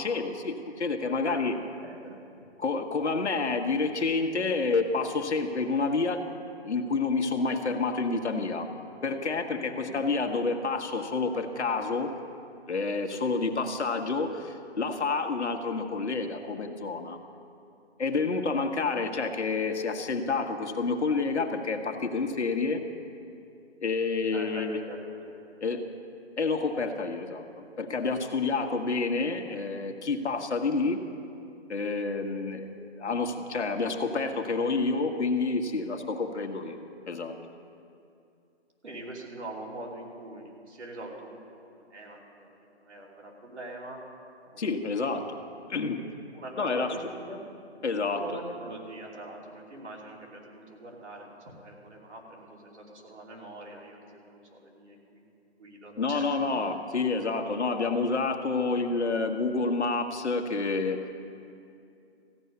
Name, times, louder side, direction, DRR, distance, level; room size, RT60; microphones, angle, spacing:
voice 1, 0.0-1.5 2.6-6.2 6.6-8.7 9.0-12.1 12.7-17.2 18.0-22.8 23.8-24.8 25.6-25.8 26.4-31.0 31.7-32.7 33.0-37.3 44.6-45.4 45.7-46.0 46.6-46.9 47.8-48.2 56.0-61.0, left 4 dB, 80° left, 5 dB, 1.3 m, -29 dB
voice 2, 1.8-2.2 9.4-10.0 18.1-18.2 24.3-25.0 25.2-25.4 38.8-44.0 44.5-44.6 46.3-47.4 48.2-55.2 55.6-56.4, right 1 dB, 80° right, -2 dB, 3.1 m, -43 dB
14.5 x 5.5 x 9.5 m, 2.5 s
hypercardioid pair, 160°, 34 cm